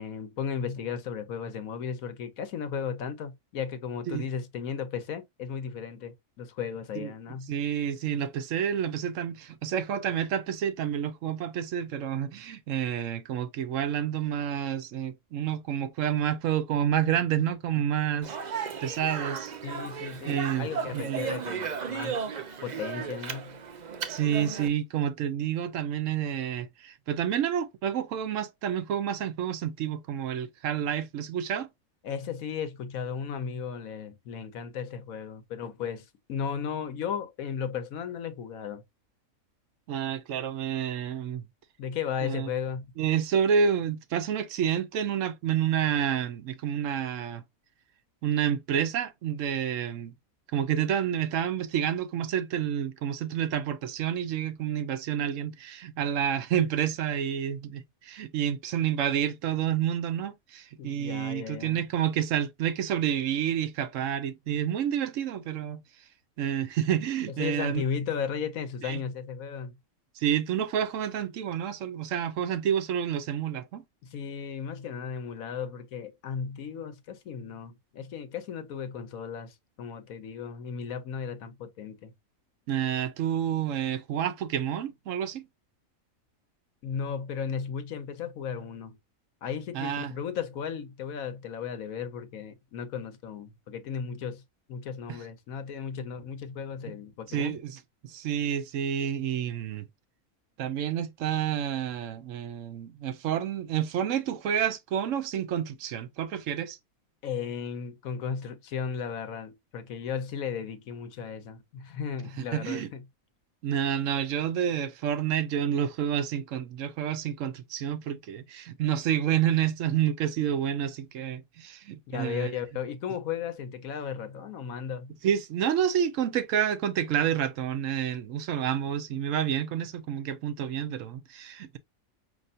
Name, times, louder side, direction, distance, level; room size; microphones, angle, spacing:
voice 1, 0.0-7.6 19.6-22.2 22.6-23.6 32.0-38.8 41.8-42.9 60.8-61.8 67.4-69.7 74.0-82.1 86.8-89.0 89.4-94.4 94.7-97.6 107.2-113.0 122.1-125.2, left 7 dB, 80° left, 1.3 m, -35 dB
voice 2, 7.5-19.5 20.3-21.2 24.1-31.7 39.9-41.4 42.2-42.5 43.0-47.4 48.2-50.1 50.5-65.8 66.4-67.8 68.8-69.0 70.2-73.8 82.7-85.5 89.7-90.1 95.1-95.2 97.3-99.9 100.6-106.8 112.5-112.9 113.6-122.5 125.2-131.8, right 9 dB, 75° right, 0.9 m, -29 dB
Speech, 18.2-24.7, right 6 dB, 55° right, 0.4 m, -35 dB
5.4 x 2.9 x 2.5 m
omnidirectional pair, 1.4 m